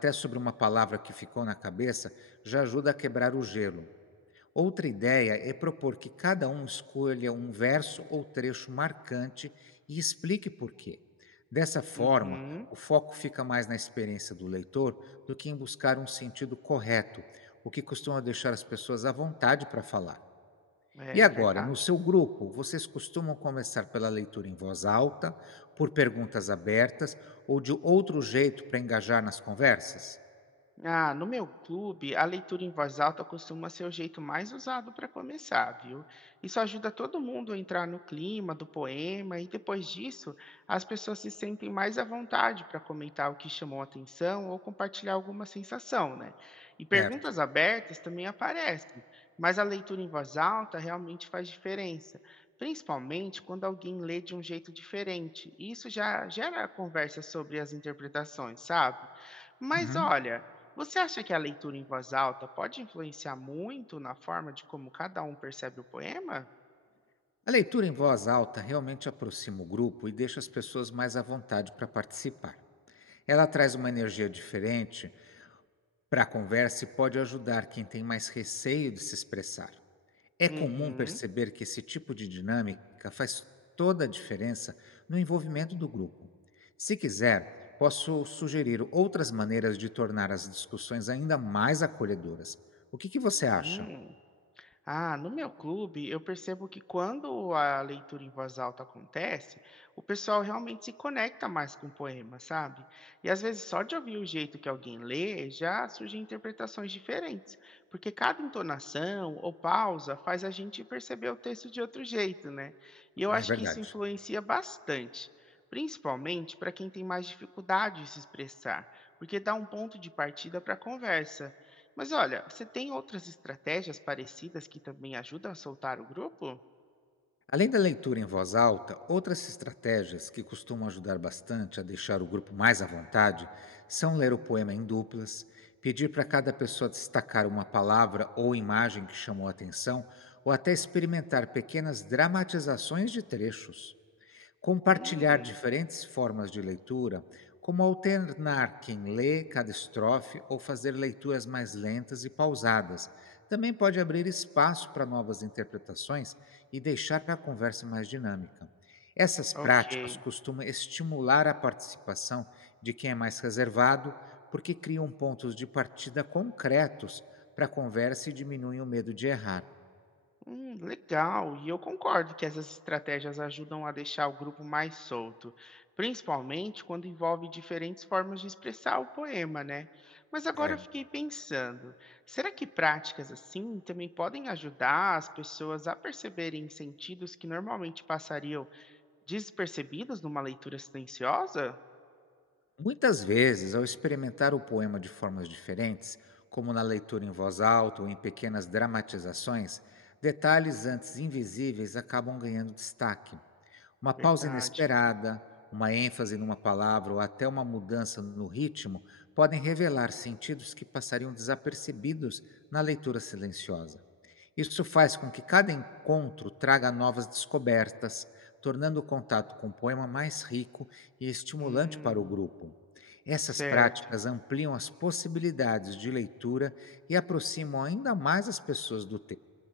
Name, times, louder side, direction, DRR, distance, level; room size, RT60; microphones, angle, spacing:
voice 1, 0.0-2.1 2.5-3.9 4.6-9.5 9.9-11.0 11.5-12.4 12.7-14.9 15.4-17.2 17.7-20.2 21.1-27.1 27.5-30.2 46.9-47.1 59.8-60.1 67.5-72.5 73.3-75.1 75.4-75.5 76.1-79.7 80.4-82.8 83.0-83.4 83.8-84.7 85.1-86.1 86.8-87.4 87.8-92.5 93.0-93.9 113.5-113.7 127.5-135.4 135.8-143.9 144.3-147.2 147.7-156.3 156.7-158.5 159.2-162.4 162.8-164.1 164.5-167.2 167.6-169.6 180.6-180.8 192.8-196.2 196.5-199.8 200.2-203.2 204.0-205.4 205.7-209.0 209.4-212.4 212.7-214.0 214.6-220.6 220.9-222.7 223.0-229.4, left 5 dB, 35° left, 16 dB, 0.7 m, -30 dB
voice 2, 12.0-12.7 20.9-21.2 21.6-21.7 30.8-48.8 49.1-60.4 60.8-66.5 80.5-81.2 93.6-94.1 94.6-115.3 115.7-126.6 144.9-145.5 159.6-160.1 170.5-188.9 189.3-191.8 204.2-204.7 221.6-222.3 223.4-223.9, left 2 dB, ahead, 13 dB, 0.6 m, -35 dB
25.0 x 24.0 x 9.2 m, 2.2 s
wide cardioid pair, 60°, 40 cm